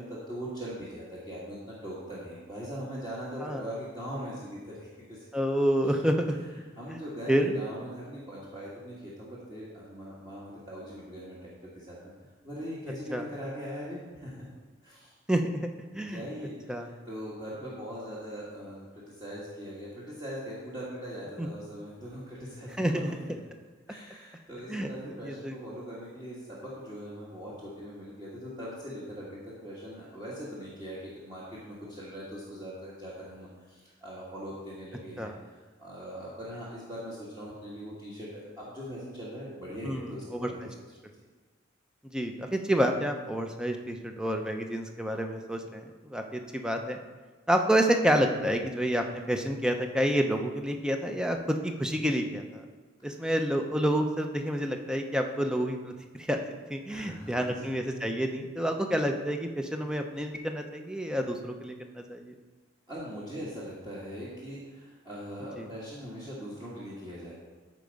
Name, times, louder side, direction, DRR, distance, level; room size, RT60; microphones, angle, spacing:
voice 1, 0.0-5.3 5.8-5.9 6.7-12.0 12.4-14.5 14.8-15.1 16.1-23.2 23.9-40.8 53.0-53.2 56.9-57.8 62.9-67.3, equal, 20° right, -9 dB, 1.7 m, -41 dB
voice 2, 5.3-6.4 7.3-7.5 13.1-13.2 15.3-15.7 15.9-16.2 16.7-16.9 21.4-21.5 22.8-23.1 24.7-24.9 25.2-25.5 35.2-35.3 39.8-40.5 42.1-47.0 47.5-52.6 53.0-56.4 56.7-62.3 65.6-65.7, equal, 5° right, 4 dB, 0.7 m, -29 dB
13.5 x 4.6 x 5.3 m, 1.4 s
head